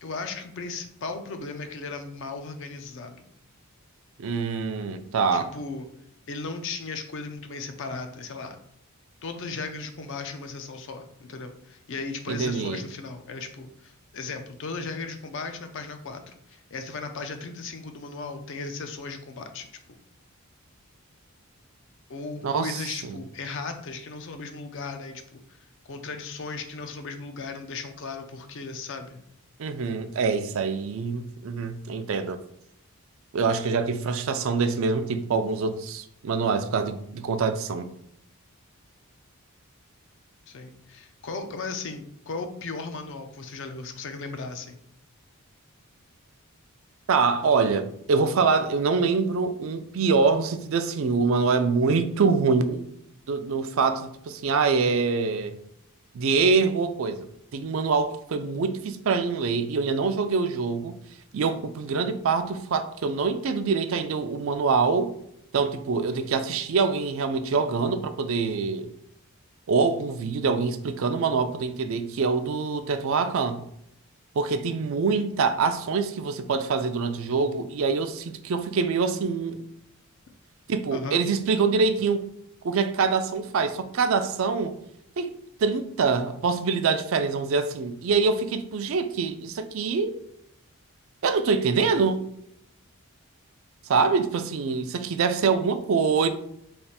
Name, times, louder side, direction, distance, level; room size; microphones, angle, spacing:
voice 1, 0.0-3.2 5.3-5.9 6.3-8.6 9.2-20.0 22.1-29.2 40.5-44.8 80.9-81.2, left 4 dB, 55° left, 0.4 m, -36 dB
voice 2, 4.2-5.5 12.3-12.8 22.4-23.2 29.6-32.4 33.3-37.9 47.1-52.8 53.3-55.5 56.1-57.2 57.5-60.9 61.3-65.1 65.5-68.9 69.7-73.6 74.4-79.6 80.7-82.3 82.6-84.8 85.2-90.1 91.2-92.2 93.9-96.3, right 4 dB, 65° right, 0.4 m, -25 dB
3.3 x 2.4 x 4.2 m
head